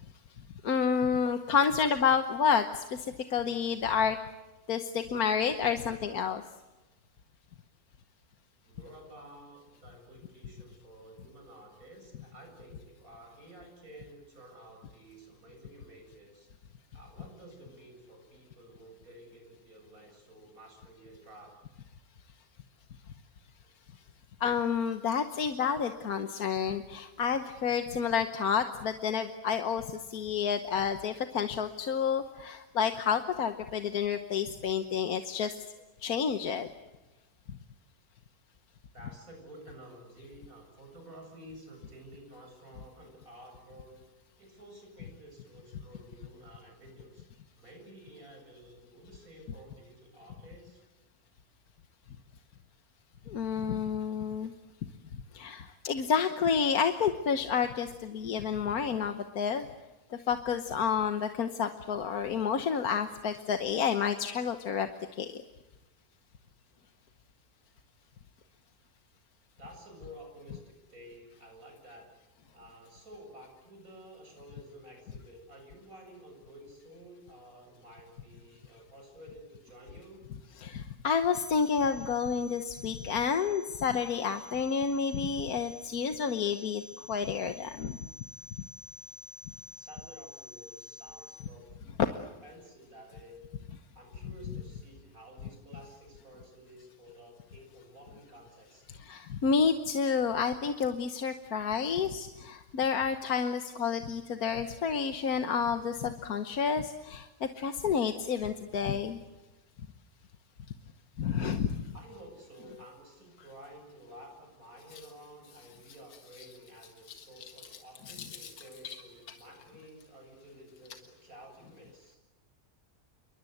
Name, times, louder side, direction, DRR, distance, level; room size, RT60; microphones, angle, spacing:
voice 1, 0.6-4.2 4.7-6.4 24.4-35.5 36.0-36.7 53.3-54.5 55.3-59.7 60.3-64.9 65.2-65.4 80.6-86.8 87.1-88.0 92.0-92.1 99.0-109.2 111.2-111.8 117.2-117.3 118.1-118.5 118.8-119.0, left 6 dB, 75° left, 8 dB, 1.6 m, -29 dB
voice 2, 8.6-16.5 16.9-21.6 38.9-44.0 44.4-47.2 47.5-50.8 69.6-72.1 72.5-80.3 89.7-93.5 93.9-98.8 111.9-122.2, right 1 dB, 65° right, 3 dB, 8.3 m, -52 dB
sound 1, 81.3-91.3, left 2 dB, 60° left, 8.2 m, -50 dB
28.0 x 23.5 x 8.0 m, 1.1 s
omnidirectional pair, 1.6 m